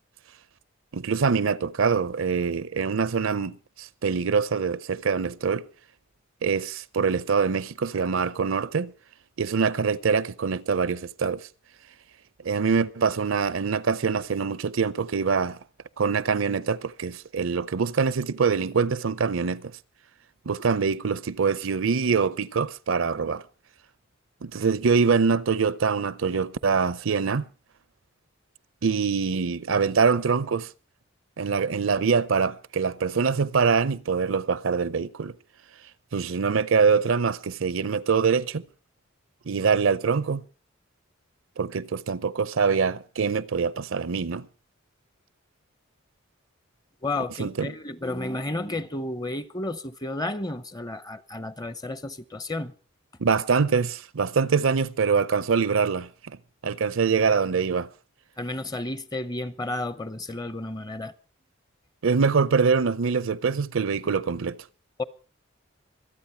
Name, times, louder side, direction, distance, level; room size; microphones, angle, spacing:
voice 1, 0.9-5.6 6.4-8.9 9.4-11.5 12.4-15.6 16.0-19.7 20.5-23.4 24.4-27.5 28.8-30.7 31.4-35.3 36.1-38.6 39.5-40.4 41.6-44.5 47.4-47.7 53.2-56.1 56.6-57.9 62.0-64.6, right 5 dB, 75° right, 0.6 m, -24 dB
voice 2, 47.0-52.7 58.4-61.1 65.0-65.1, left 2 dB, 20° left, 0.7 m, -32 dB
25.5 x 8.8 x 4.4 m
head